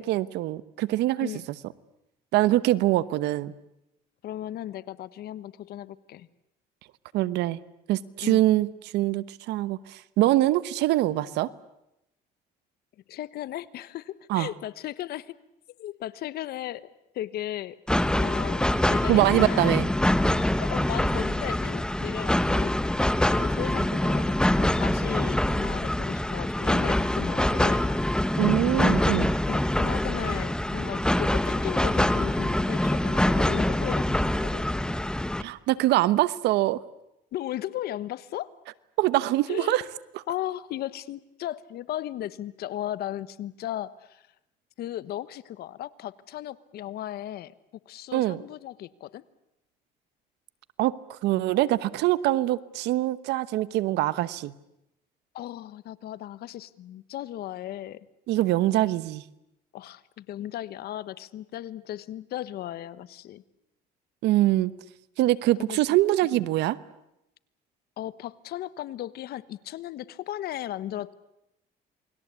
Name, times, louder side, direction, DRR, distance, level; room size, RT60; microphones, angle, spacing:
voice 1, 0.0-1.3 2.3-3.5 7.1-7.6 7.9-11.5 14.3-14.5 19.1-19.9 28.4-29.3 35.4-36.8 39.0-39.8 48.1-48.4 50.8-50.9 51.2-54.5 58.3-59.2 64.2-64.7 65.2-66.8, right 15 dB, 85° right, 17 dB, 1.1 m, -24 dB
voice 2, 4.2-6.3 8.2-8.4 13.1-15.4 15.8-16.9 17.1-17.8 18.2-19.7 20.6-22.7 23.3-27.8 29.5-34.6 37.3-38.5 39.5-39.8 40.3-44.2 44.8-47.5 47.9-49.2 55.3-58.1 59.7-63.4 65.6-65.8 66.3-66.4 68.0-71.1, left 13 dB, 70° left, 16 dB, 1.2 m, -36 dB
sound 1, 17.9-35.4, left 1 dB, 5° left, 1.0 m, -25 dB
28.5 x 21.0 x 8.3 m, 0.86 s
cardioid pair, 110°, 17 cm